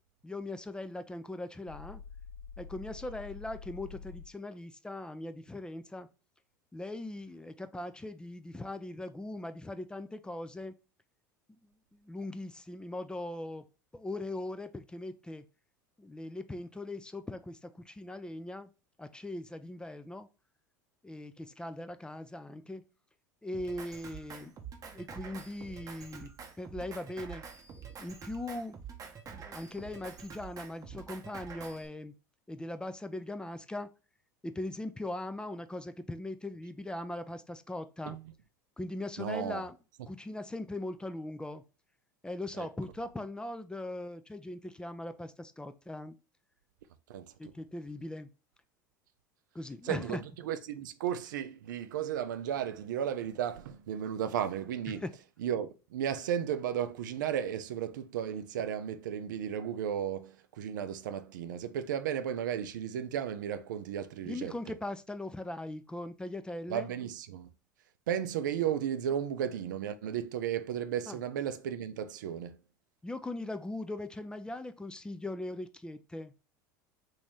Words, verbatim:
Io ho mia sorella che ancora ce l'ha. Ecco, mia sorella, che è molto tradizionalista, a mia differenza, lei è capace di, di fare il ragù, ma di fare tante cose lunghissime, in modo ore e ore, perché mette le, le pentole sopra questa cucina a legna accesa d'inverno, e che scalda la casa anche, e, e quindi per lei va bene. In più anche lei è marchigiana, ma il suo compagno è, è della bassa bergamasca, e per esempio ama una cosa che per me è terribile, ama la pasta scotta. Quindi mia sorella no. cucina sempre molto a lungo. Eh, lo so, ecco. Purtroppo al nord uh, c'è gente che ama la pasta scotta, che, che è terribile. Così. Senti, con tutti questi discorsi di cose da mangiare, ti dirò la verità, mi è venuta fame, quindi io mi assento e vado a cucinare, e soprattutto a iniziare a mettere in piedi il ragù che ho cucinato stamattina. Se per te va bene, poi magari ci risentiamo e mi racconti di altre Dimmi con che ricette. pasta lo farai, con Va tagliatelle? benissimo. Penso che io utilizzerò un bucatino, mi hanno detto che potrebbe essere Ah, una bella sperimentazione. io con i ragù dove c'è il maiale consiglio le orecchiette.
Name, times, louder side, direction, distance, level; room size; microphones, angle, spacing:
voice 1, 0.2-2.0 2.6-6.1 6.7-10.7 11.5-11.6 12.0-13.6 13.9-15.4 16.0-18.7 19.0-20.3 21.0-22.8 23.4-24.6 24.9-26.3 26.6-27.4 28.0-28.8 29.3-32.2 32.5-33.9 34.4-38.2 38.8-39.8 40.1-41.6 42.2-46.2 47.4-48.3 49.5-50.2 54.9-55.1 64.3-66.9 71.1-71.2 73.0-76.3, left 1 dB, 10° left, 0.3 m, -40 dB
sound 1, 1.7-4.3, left 6 dB, 90° left, 0.4 m, -47 dB
Drum kit, 23.5-31.9, right 6 dB, 35° right, 0.8 m, -47 dB
voice 2, 39.2-39.6 42.6-42.7 47.1-47.3 49.8-55.0 55.4-64.5 66.7-67.5 68.1-72.6, right 9 dB, 75° right, 0.4 m, -34 dB
2.9 x 2.7 x 3.4 m
hypercardioid pair, 80°, 10 cm